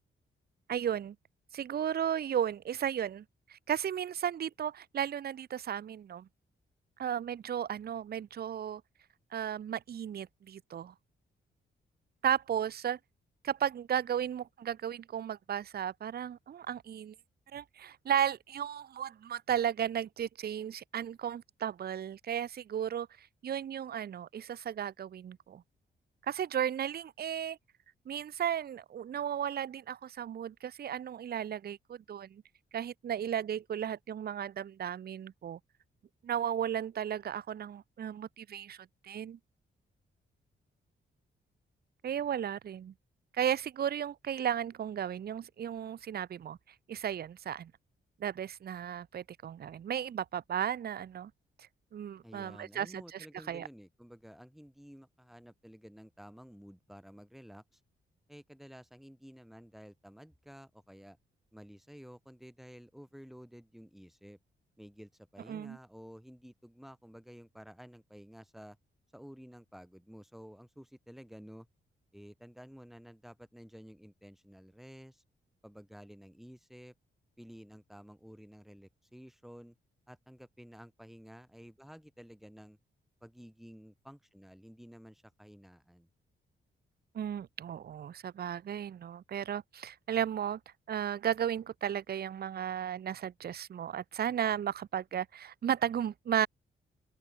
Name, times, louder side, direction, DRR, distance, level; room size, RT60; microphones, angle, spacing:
voice 1, 0.7-1.1 1.5-3.2 3.5-6.3 7.0-8.8 9.3-10.9 12.2-13.0 13.4-17.1 17.5-23.1 23.4-25.6 26.3-27.6 28.1-32.4 32.7-35.6 36.2-38.8 39.0-39.4 42.0-42.9 43.3-46.6 46.9-47.7 48.2-51.3 51.9-53.7 65.5-65.8 87.1-90.6 90.9-96.5, right 9 dB, 50° right, 0.6 m, -34 dB
voice 2, 52.2-57.8 58.3-61.2 61.5-64.4 64.8-68.8 69.1-71.7 72.1-75.2 75.6-76.9 77.4-79.8 80.1-82.8 83.2-86.1, equal, ahead, 1.7 m, -52 dB
open air
cardioid pair, 90°, 21 cm